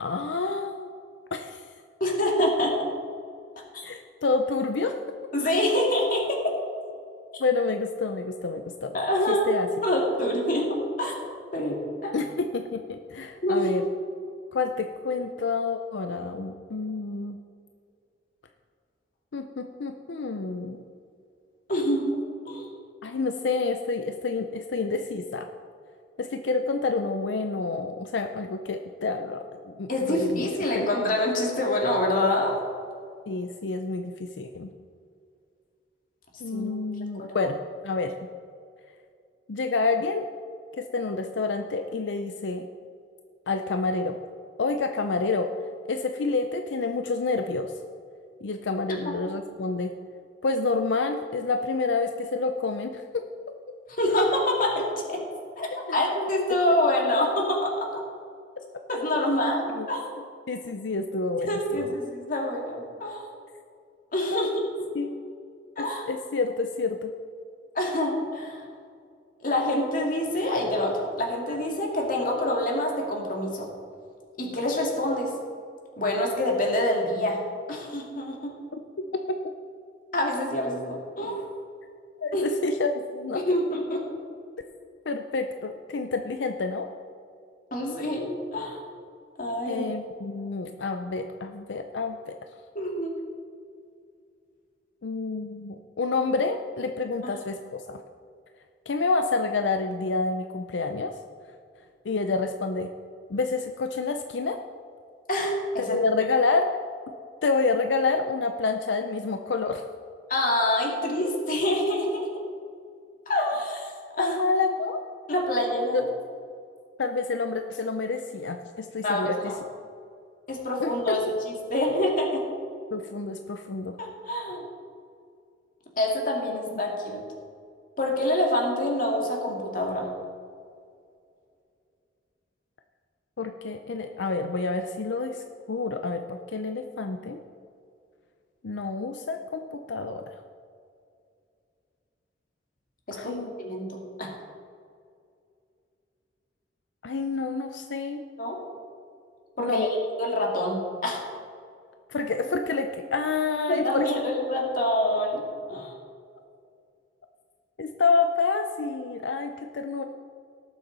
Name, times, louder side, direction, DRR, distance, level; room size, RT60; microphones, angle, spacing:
voice 1, 0.0-0.9 1.3-1.6 3.8-5.0 7.4-9.0 9.3-9.7 12.1-13.9 14.5-17.4 19.3-20.8 23.0-25.5 26.2-30.5 30.7-30.9 33.3-34.7 36.4-38.1 39.5-40.3 40.7-42.7 43.5-44.2 44.6-45.5 45.9-47.7 48.4-50.0 50.4-53.0 55.9-56.0 59.2-59.3 59.7-59.9 60.5-61.9 64.3-64.5 64.9-65.1 65.8-67.1 82.2-83.4 85.1-86.9 89.7-92.4 95.0-98.0 98.9-101.1 102.0-102.9 103.3-104.6 105.8-106.7 107.4-109.8 114.2-115.0 117.0-119.5 120.8-121.2 122.9-124.0 126.5-126.6 133.4-137.4 138.6-140.2 143.1-143.5 147.0-148.2 149.6-149.9 152.1-154.1 157.8-160.0, left 4 dB, 90° left, 6 dB, 0.5 m, -28 dB
voice 2, 2.0-2.8 3.7-3.8 5.3-6.5 8.9-9.5 9.8-11.1 11.5-12.1 13.4-13.8 21.7-22.2 22.5-22.7 29.9-32.6 36.5-36.7 37.2-37.4 49.0-49.1 54.0-55.2 55.6-58.0 58.9-60.0 61.5-63.3 64.1-64.5 65.8-66.0 67.7-68.6 69.4-73.7 74.4-75.3 76.0-77.4 77.7-78.6 80.1-81.4 82.3-82.4 83.3-84.1 87.7-88.8 89.4-89.9 92.7-93.2 105.3-106.0 110.3-112.3 113.3-114.4 115.3-116.1 119.0-119.5 120.5-122.4 124.0-124.6 126.0-127.2 128.0-130.1 143.1-144.3 148.4-148.6 149.6-149.9 150.2-151.2 153.7-155.4 155.7-155.9, left 1 dB, 50° left, -1 dB, 2.2 m, -26 dB
18.0 x 7.1 x 4.0 m, 2.3 s
head